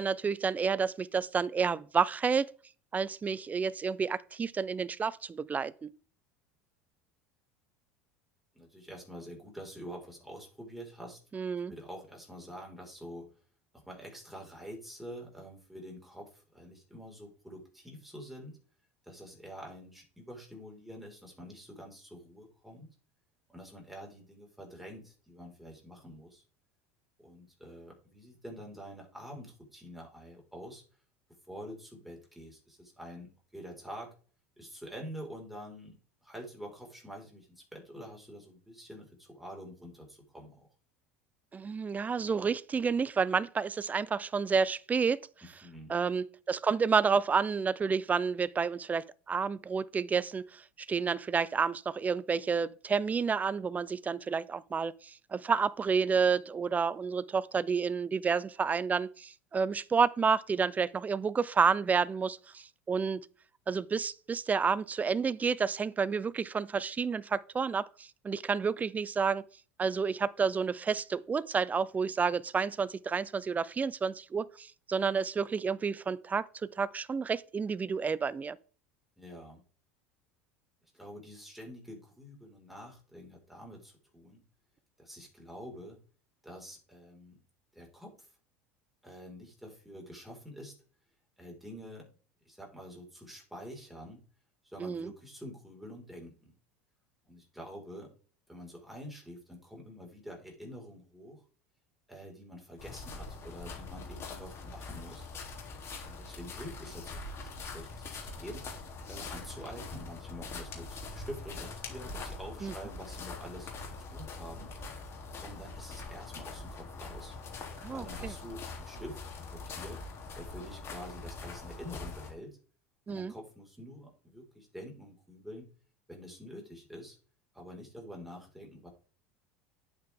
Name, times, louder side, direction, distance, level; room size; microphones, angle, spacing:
voice 1, 0.0-2.5 2.9-5.9 11.3-11.7 41.5-45.2 45.9-50.6 50.9-63.2 63.7-69.4 69.8-78.6 94.8-95.1 112.6-112.7 117.8-118.3 123.1-123.3, right 5 dB, 25° right, 0.6 m, -30 dB
voice 2, 8.5-11.2 11.7-13.3 13.7-18.6 19.0-22.9 23.5-26.4 27.2-30.8 31.5-34.1 34.6-36.0 36.2-40.6 45.6-46.0 79.2-79.6 80.9-84.4 85.0-86.0 86.4-87.4 87.7-88.3 89.0-90.7 91.4-92.1 92.4-94.2 94.6-96.5 97.3-98.1 98.5-101.4 102.1-105.3 106.0-108.6 109.1-114.7 115.4-117.4 117.9-120.0 120.4-122.6 123.1-125.7 126.1-127.2 127.5-128.9, equal, ahead, 5.4 m, -47 dB
sound 1, 102.8-122.3, left 3 dB, 40° left, 3.4 m, -43 dB
9.7 x 9.0 x 3.8 m
hypercardioid pair, 80°, 7 cm